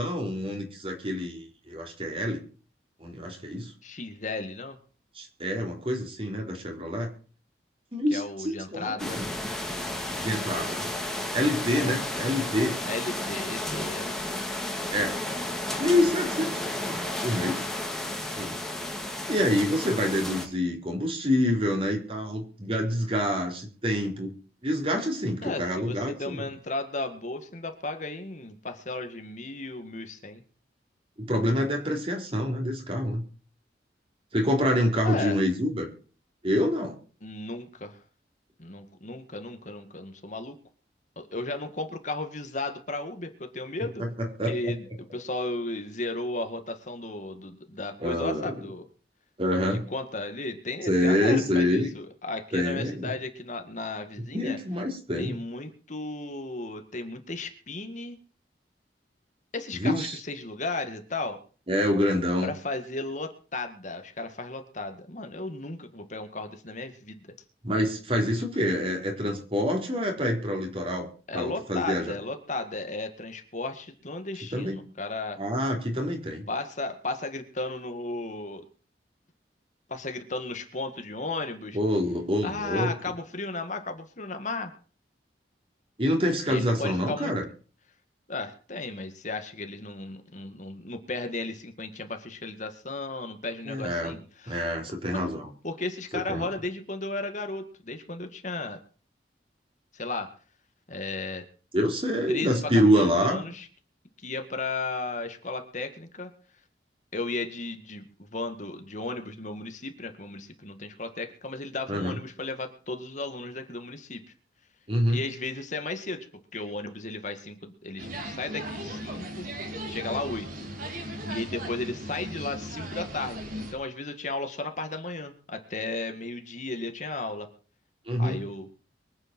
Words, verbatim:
Não, um Onix, aquele, eu acho que é L, eu acho que é isso. X L, não? É, uma coisa assim, né, da Chevrolet. Que é o de entrada. De entrada. L T, né? L T. L T, é. mil e setecentos por mês. E aí você vai deduzir combustível, né, e tal, desgaste, tempo. Desgaste assim, porque é, o carro é alugado. Se você der uma entrada boa, você ainda paga aí em parcelas de mil, mil e cem. O problema é a depreciação, né, desse carro, né? Você compraria um carro é. de um ex-Uber? Eu não. Nunca. Nunca, nunca, nunca. Eu não sou maluco. Eu já não compro carro visado para Uber, porque eu tenho medo. Porque o pessoal zerou a rotação do, do, da coisa, ah, sabe? Do, uhum. De conta ali. Tem sei, sei. Isso. Aqui tem. Na minha cidade, aqui na, na vizinha, tem. tem muito. Tem muita Spine. Esses Vixe. carros de seis lugares e tal. É, o grandão. Pra fazer lotada. Os caras fazem lotada. Mano, eu nunca vou pegar um carro desse na minha vida. Mas faz isso o quê? É, é transporte ou é pra ir para o litoral? É lotada, é lotada. É transporte clandestino. O cara ah, aqui também tem. Passa, passa gritando no... Passa gritando nos pontos de ônibus. Ô, ô, ah, ô. Cabo Frio na mar, Cabo Frio na mar. E não tem fiscalização não, cara? Muito... Ah, tem, mas você acha que eles não, não, não, não perdem ali cinquentinha para fiscalização, não perdem um negocinho? É, é, você tem razão. Porque esses caras rodam desde quando eu era garoto, desde quando eu tinha, sei lá, é, eu sei, das peruas lá. Anos, que ia para escola técnica, eu ia de, de van do, de ônibus do meu município, né? Porque o meu município não tem escola técnica, mas ele dava uhum. um ônibus para levar todos os alunos daqui do município. Uhum. E às vezes isso é mais cedo, tipo, porque o ônibus ele vai cinco, ele sai daqui chega lá oito e depois ele sai de lá cinco da tarde. Então às vezes eu tinha aula só na parte da manhã, até meio dia ali eu tinha aula. Uhum. Aí eu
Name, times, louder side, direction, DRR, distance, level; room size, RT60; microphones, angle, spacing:
voice 1, 0.0-2.4 3.0-3.7 5.2-7.1 7.9-9.3 10.1-10.8 11.3-12.8 14.9-15.2 15.8-17.7 18.3-18.6 19.3-24.3 24.6-26.4 31.2-33.2 34.3-35.9 36.4-37.0 44.0-44.7 48.0-48.5 49.4-49.8 50.9-51.9 52.5-53.1 54.3-55.4 59.7-60.2 61.7-62.5 67.6-71.1 71.3-72.1 74.5-74.9 75.4-76.5 81.7-82.9 86.0-87.4 93.7-94.2 94.5-95.5 96.1-96.5 101.7-103.4 111.9-112.1 114.9-115.2 128.1-128.4, equal, 30° right, 2 dB, 3.9 m, -27 dB
voice 2, 3.8-4.8 8.1-9.2 11.7-12.0 12.9-14.4 25.4-30.4 35.0-35.4 37.2-38.0 38.6-40.6 41.2-44.0 44.5-44.8 45.1-48.9 49.9-54.6 55.2-58.2 59.5-61.4 62.4-67.2 71.3-75.4 76.5-78.6 79.9-81.8 82.4-84.7 86.5-87.3 88.3-94.6 95.1-95.2 95.6-98.8 99.9-100.3 100.9-101.4 102.3-102.5 102.9-103.7 104.2-106.3 107.1-114.2 115.1-116.3 116.5-119.5 119.9-120.7 121.3-127.5 128.2-128.7, left 2 dB, 45° left, 6 dB, 2.0 m, -35 dB
sound 1, 9.0-20.5, left 1 dB, 5° left, 2.4 m, -32 dB
sound 2, 118.0-123.7, equal, 50° right, 3.6 m, -37 dB
24.0 x 8.9 x 4.5 m, 0.39 s
head